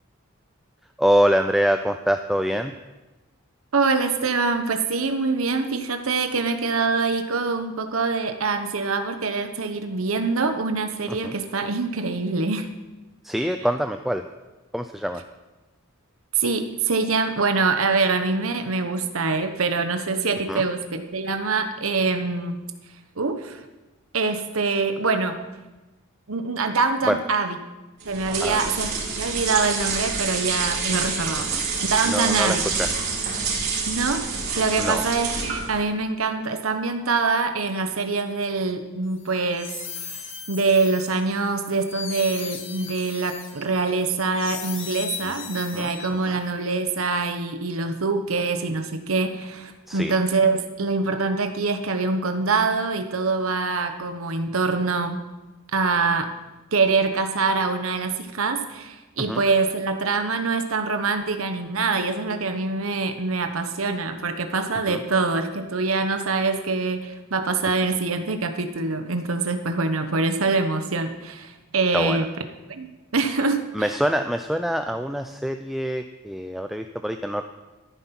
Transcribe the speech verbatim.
Hola Andrea, ¿cómo estás? ¿Todo bien? Hola Esteban, pues sí, muy bien. Fíjate que me he quedado ahí con un poco de ansiedad por querer seguir viendo una serie que Ujú. está increíble. Sí, contame cuál. ¿Cómo se llama? Sí, se llama, bueno, a ver, a mí me, me gusta, ¿eh? Pero no sé si a ti te Ujú. guste. Se llama, eh, uf, este, bueno, Downton Bueno, Abbey. Se me había, se me había olvidado el nombre, pero ya lo he recordado. no, Downton no la escuché. Abbey. No, lo que No. pasa es que a mí me encanta, está ambientada en las series del, pues, de los años de estos del- de, la realeza inglesa, donde Ujú, hay como ujú. la nobleza y, y los duques y no sé qué. Sí. Entonces, lo importante aquí es que había un condado y todo va como en torno a querer casar a una de las hijas y Ujú. pues la trama no es tan romántica ni nada, y eso es lo que a mí me, me apasiona, porque pasa de Ujú. todo, es que tú ya no sabes qué va a pasar en el siguiente capítulo. Entonces, pues bueno, por eso la emoción. Está bueno. Eh, pero bueno. Me suena, me suena a una serie que habré visto por ahí que no.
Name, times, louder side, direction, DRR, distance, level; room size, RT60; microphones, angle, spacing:
voice 1, 1.0-2.7 11.1-11.4 13.2-14.2 14.7-15.2 20.5-20.6 27.1-27.2 28.4-28.7 31.5-31.6 32.0-32.9 34.8-35.0 45.2-45.4 45.7-45.9 46.3-46.4 49.9-50.1 59.2-59.4 64.9-65.0 71.9-72.3 73.7-77.4, equal, ahead, 6 dB, 0.4 m, -25 dB
voice 2, 3.7-12.7 16.3-22.6 23.2-23.6 24.1-25.4 26.3-27.6 28.0-31.5 31.9-32.6 33.9-34.3 34.6-39.7 40.0-40.2 40.5-55.2 55.7-56.3 56.7-72.3 72.7-73.9, right 4 dB, 85° right, 7 dB, 1.1 m, -24 dB
sound 1, 28.0-35.8, right 4 dB, 50° right, 3.6 m, -27 dB
sound 2, 39.2-46.4, left 7 dB, 65° left, 2.0 m, -37 dB
14.5 x 9.3 x 5.9 m, 1.1 s
head